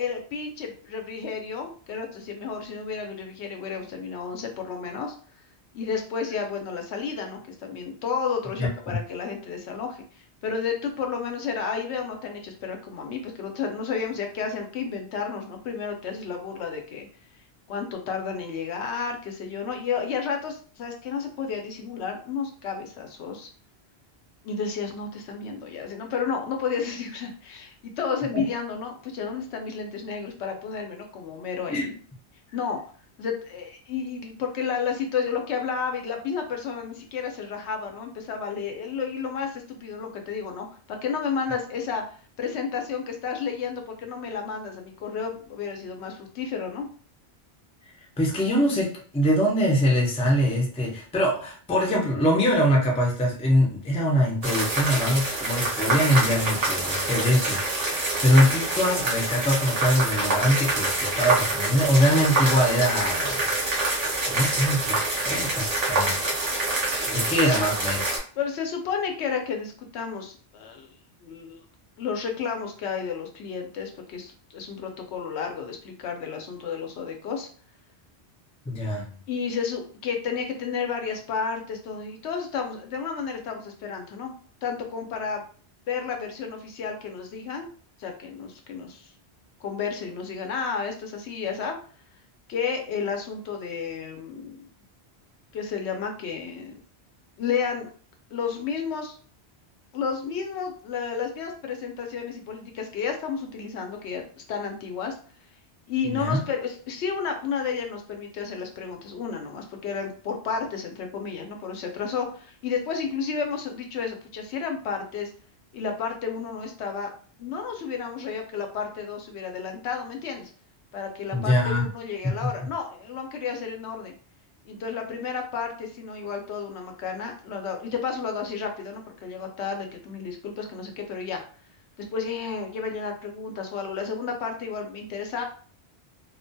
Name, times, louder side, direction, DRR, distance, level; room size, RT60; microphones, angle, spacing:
voice 1, 0.0-5.2 5.7-17.1 17.7-23.5 24.4-32.0 32.5-32.8 33.2-42.0 42.4-46.9 67.4-67.6 68.4-70.9 71.2-71.6 72.0-77.5 79.3-84.3 84.6-85.4 85.9-87.7 88.0-89.1 89.6-91.8 92.5-94.7 95.5-96.8 97.4-97.9 98.3-99.2 99.9-105.2 105.9-115.3 115.7-117.1 117.4-120.5 120.9-124.2 124.7-131.4 132.1-135.4, left 6 dB, 85° left, 3 dB, 0.9 m, -31 dB
voice 2, 8.6-9.0 28.3-28.5 31.7-31.8 48.2-57.6 58.0-63.5 64.3-66.3 67.1-68.0 78.7-79.1 106.0-106.4 121.3-121.9 122.4-122.5, equal, 10° left, -2 dB, 0.3 m, -23 dB
sound 1, 54.4-68.2, right 2 dB, 45° right, 0.6 m, -26 dB
2.4 x 2.2 x 2.6 m, 0.43 s
omnidirectional pair, 1.1 m